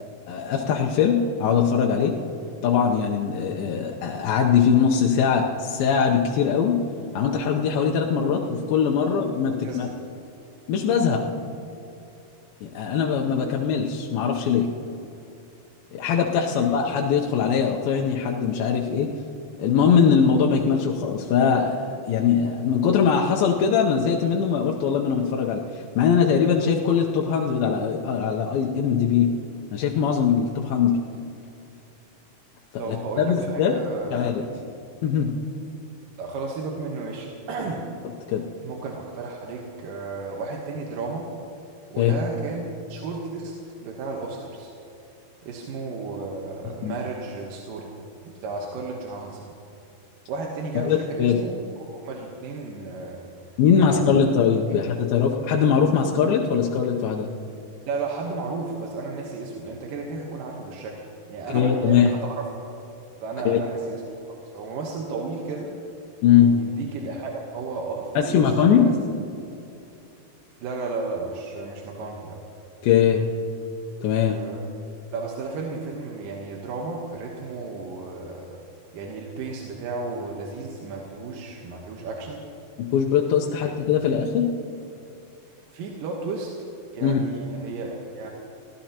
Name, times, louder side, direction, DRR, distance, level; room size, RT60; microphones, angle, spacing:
voice 1, 0.3-2.2 2.6-6.8 7.1-9.9 10.7-11.3 12.6-14.7 15.9-19.1 19.6-29.3 29.7-31.0 32.9-33.7 34.1-34.4 35.0-35.3 38.3-38.4 42.0-42.1 46.8-47.0 50.8-51.4 53.6-57.3 61.5-62.1 63.5-63.6 66.2-66.6 68.2-68.9 72.8-73.3 74.0-74.4 82.8-84.5 87.0-87.2, left 7 dB, 80° left, -1 dB, 2.6 m, -21 dB
voice 2, 9.5-9.8 16.5-16.7 32.8-34.2 34.4-34.6 36.2-37.9 38.6-41.3 41.9-44.7 45.4-47.8 48.2-49.5 50.3-53.2 53.7-54.1 54.7-54.8 57.9-62.7 63.2-65.7 66.4-68.9 70.6-72.4 74.2-74.7 75.1-78.6 78.9-82.5 83.6-83.7 85.7-86.6 86.9-88.3, right 3 dB, 70° right, -1 dB, 2.6 m, -33 dB
24.0 x 16.0 x 2.9 m, 2.7 s
omnidirectional pair, 4.3 m